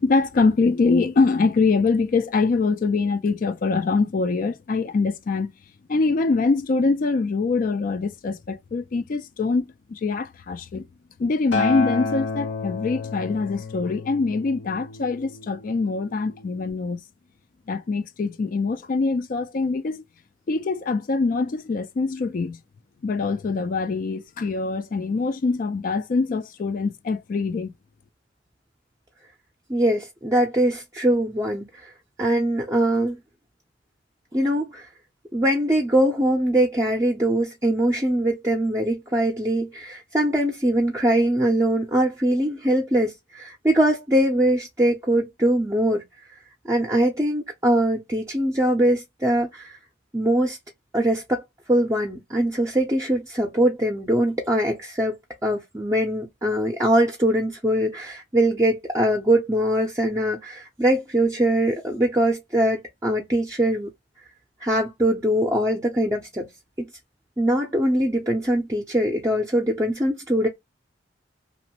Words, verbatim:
That's completely uh, agreeable because I have also been a teacher for around four years. I understand. And even when students are rude or uh, disrespectful, teachers don't react harshly. They remind themselves that every child has a story and maybe that child is struggling more than anyone knows. That makes teaching emotionally exhausting because teachers observe not just lessons to teach, but also the worries, fears, and emotions of dozens of students every day. Yes, that is true one. And uh, you know, when they go home, they carry those emotions with them very quietly, sometimes even crying alone or feeling helpless because they wish they could do more. And I think a teaching job is the most respectful one, and society should support them. Don't uh, accept of men uh, all students will will get uh, good marks and a bright future because that uh, teacher have to do all the kind of steps. It's not only depends on teacher, it also depends on student.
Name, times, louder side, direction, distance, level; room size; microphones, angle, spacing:
voice 1, 0.0-5.5 5.9-10.9 11.2-17.0 17.7-20.0 20.5-22.6 23.0-27.7, left 4 dB, 50° left, 0.4 m, -24 dB
Acoustic guitar, 11.5-15.8 16.7-16.8, left 3 dB, 85° left, 0.7 m, -30 dB
voice 2, 29.7-31.9 32.2-33.2 34.3-34.9 35.3-46.0 46.7-49.8 50.1-50.6 50.9-51.4 51.7-63.9 64.6-66.5 66.8-66.9 67.4-70.5, right 1 dB, 15° right, 0.5 m, -22 dB
3.0 x 2.0 x 2.9 m
head